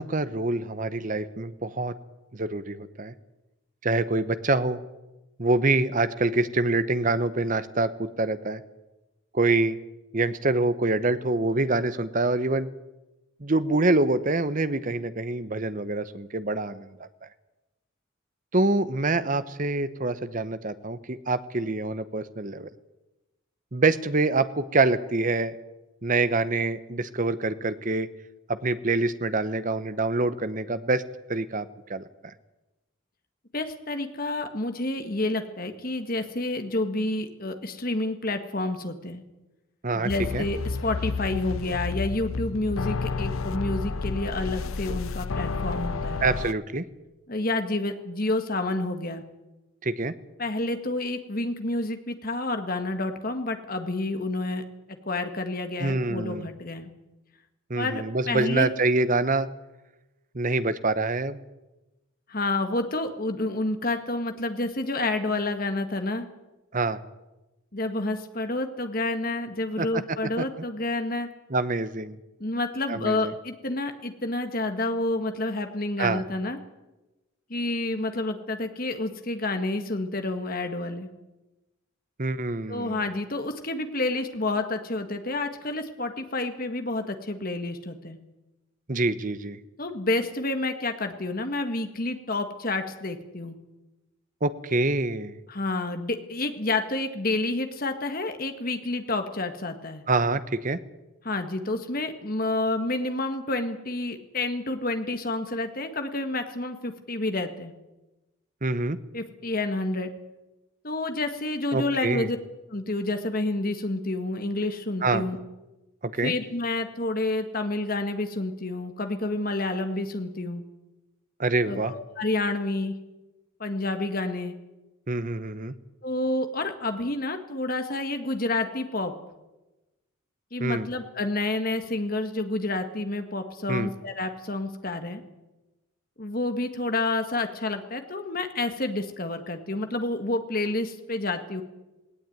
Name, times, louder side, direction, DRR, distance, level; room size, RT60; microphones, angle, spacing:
voice 1, 0.0-1.9 2.3-3.1 3.8-4.8 5.4-8.6 9.3-9.8 10.1-12.7 13.4-17.3 18.5-22.7 23.7-25.5 26.0-28.1 28.5-31.0 31.3-32.3 39.8-40.4 46.2-46.9 49.8-50.1 55.8-56.5 57.7-59.5 60.3-61.4 66.7-67.0 69.8-69.9 70.4-70.5 71.5-72.2 72.9-73.3 76.0-76.2 82.2-83.0 88.9-89.6 94.4-95.4 100.1-100.8 108.6-109.0 111.7-112.3 115.0-115.2 116.0-116.3 121.4-121.9 125.1-125.7 130.6-130.9 133.7-133.9, right 2 dB, 40° right, 13 dB, 0.9 m, -26 dB
voice 2, 33.5-39.2 39.9-46.3 47.3-49.2 50.4-54.6 55.1-56.9 57.8-58.7 62.3-66.3 67.7-71.3 72.4-76.6 77.5-81.1 82.7-88.2 89.8-93.6 95.5-100.0 101.2-107.7 109.1-110.1 110.8-112.4 112.7-115.4 116.2-120.6 121.6-123.0 123.6-124.5 126.0-129.1 130.5-135.2 136.2-141.6, left 2 dB, 45° left, 7 dB, 1.9 m, -29 dB
sound 1, 40.1-46.5, left 4 dB, 80° left, 0.7 m, -31 dB
18.0 x 18.0 x 9.5 m, 1.0 s
head